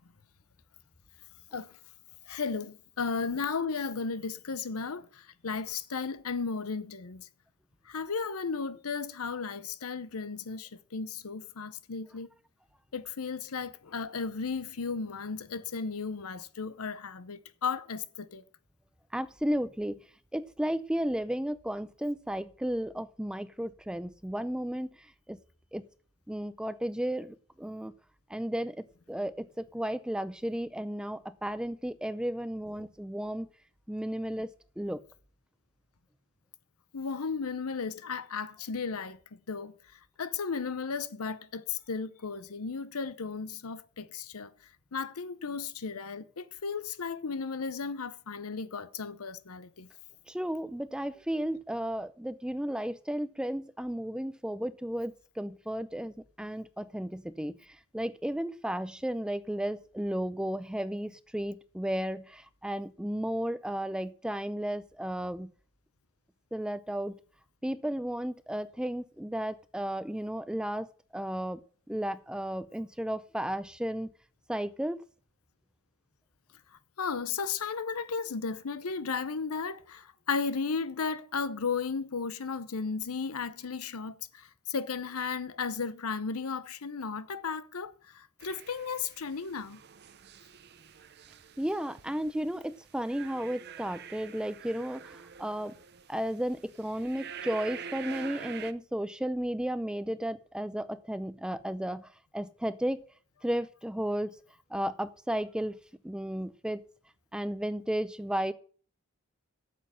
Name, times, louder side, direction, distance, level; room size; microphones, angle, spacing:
voice 1, 2.3-7.3 7.9-12.3 12.9-18.4 36.9-39.2 39.5-39.7 40.2-44.5 44.9-49.9 77.0-89.8, left 5 dB, 90° left, 0.8 m, -35 dB
voice 2, 19.1-20.0 20.3-24.9 25.3-25.4 25.7-25.8 26.3-27.9 28.3-33.5 33.9-34.5 34.8-35.0 50.3-57.5 57.9-65.5 66.5-67.2 67.6-70.9 71.1-71.6 71.9-74.1 74.5-75.0 91.6-95.0 95.4-95.7 96.1-102.1 102.3-103.0 103.4-104.3 104.7-105.8 106.0-106.8 107.3-108.5, equal, 5° right, 0.4 m, -33 dB
sound 1, 88.4-98.7, right 7 dB, 50° right, 0.7 m, -47 dB
8.5 x 7.4 x 7.5 m
head